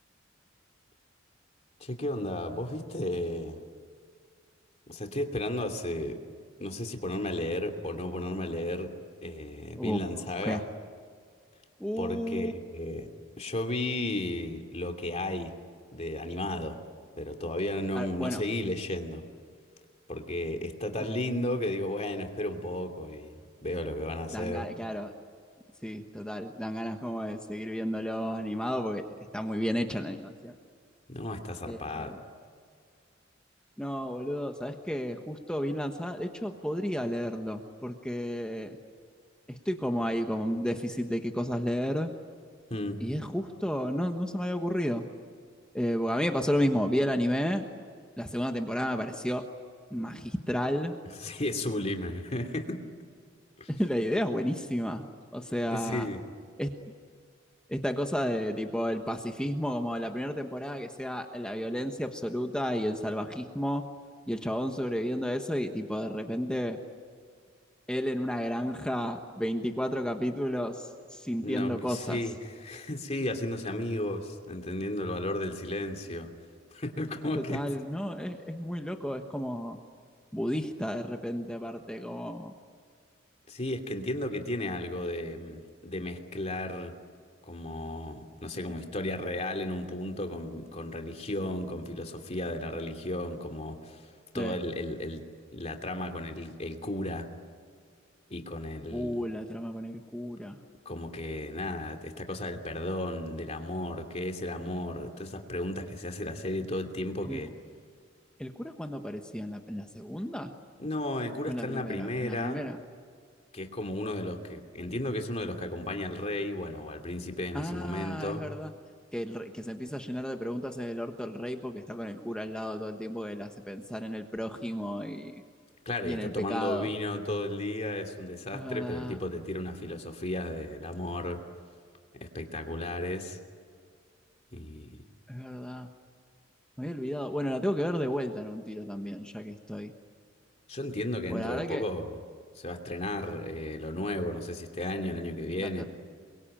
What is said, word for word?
Che, ¿qué onda? ¿Vos viste? O sea, estoy esperando hace, no sé si ponerme a leer o no ponerme a leer eh, Uh, Vinland ¿qué? Saga, porque Uh, eh, yo vi lo que hay de animado, pero todavía no, ah, no bueno, seguí leyendo, porque está tan lindo que digo, bueno, espero un poco y veo lo que van a dan ganas, hacer. claro, sí, total, dan ganas como de seguir viéndolo animado porque está muy bien hecha la animación. No, está zarpado. Eh, no, boludo, sabes que justo Vinland Saga, de hecho podría leerlo porque estoy como ahí con un déficit de qué cosas leer y es Mm. justo, no, no se me había ocurrido. Eh, porque a mí me pasó lo mismo, vi el anime, la segunda temporada me pareció magistral. Sí, es sublime. La idea es buenísima. O sea, Sí. es- esta cosa de tipo el pacifismo, como la primera temporada que sea la violencia absoluta y el salvajismo y el chabón sobreviviendo a eso y tipo de repente él en una granja, veinticuatro capítulos sintiendo No, sí, cosas. sí, haciéndose amigos, entendiendo el valor del silencio. Como que Total, no, es, es muy loco, es como budista de repente aparte, como... sí, es que entiendo que tiene algo de, de mezclar como, no sé, como historia real en un punto con, con religión, con filosofía de la religión, como Sí. toda el- el- el- la trama con el, el cura y con Uh, el, la trama con el cura. como que nada, esta cosa del perdón, del amor, qué es el amor, todas esas preguntas que se hace la serie todo el tiempo ¿El, que... el cura cuándo aparecía? ¿En la, en la segunda? No, el cura ¿O en está la en la primera? En la primera. primera, que es como uno de los que, entiendo que es uno de los que acompaña al rey, bueno, al príncipe en ese Ah, es momento. verdad. Que, el rey- que se empieza a llenar de preguntas en el orto el rey porque está con el cura al lado todo el tiempo que le hace pensar en el prójimo y, Claro, y y en está el tomando vino pecado. todo el día, es un Es desastre, pero el verdad. tipo te tira unas filosofías del amor espectaculares. Y Es verdad. Me había olvidado. Bueno, la tengo que ver de vuelta en un tiro también, ya que estoy. yo entiendo que Bueno, la dentro de verdad que poco se va a estrenar eh, lo nuero, no sé si este año, el año que la, viene.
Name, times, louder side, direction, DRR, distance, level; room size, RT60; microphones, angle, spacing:
voice 1, 1.8-3.6 4.9-6.2 6.6-8.9 9.2-10.6 12.0-13.1 13.4-15.5 15.9-16.8 17.2-19.2 20.1-23.3 23.6-24.7 31.1-32.1 42.7-43.0 51.2-52.8 53.6-53.7 55.7-56.2 71.4-72.3 72.6-76.3 76.7-77.6 83.5-86.9 87.5-94.0 94.3-95.2 95.5-97.3 98.3-99.1 100.8-107.5 110.8-112.6 113.5-118.4 125.9-131.4 132.2-133.4 134.5-134.9 140.7-142.1 142.5-145.9, left 1 dB, 35° left, 4 dB, 2.8 m, -34 dB
voice 2, 9.8-10.1 10.4-10.6 11.8-12.5 17.9-18.4 24.3-25.1 25.8-29.0 29.3-30.6 31.7-32.2 33.8-38.8 39.5-42.1 43.0-45.0 45.7-47.7 48.2-49.5 49.9-50.9 53.7-55.0 55.3-56.1 56.6-56.7 57.7-63.8 64.3-66.8 67.9-72.2 77.3-79.8 80.3-82.5 94.3-94.6 98.9-100.6 107.2-107.4 108.4-110.5 111.5-112.8 117.5-118.7 119.1-125.4 126.1-126.9 128.5-129.2 135.3-135.9 136.8-139.9 141.3-141.8 145.6-145.9, equal, 5° left, 4 dB, 1.2 m, -32 dB
28.5 x 22.5 x 8.9 m, 2.1 s
head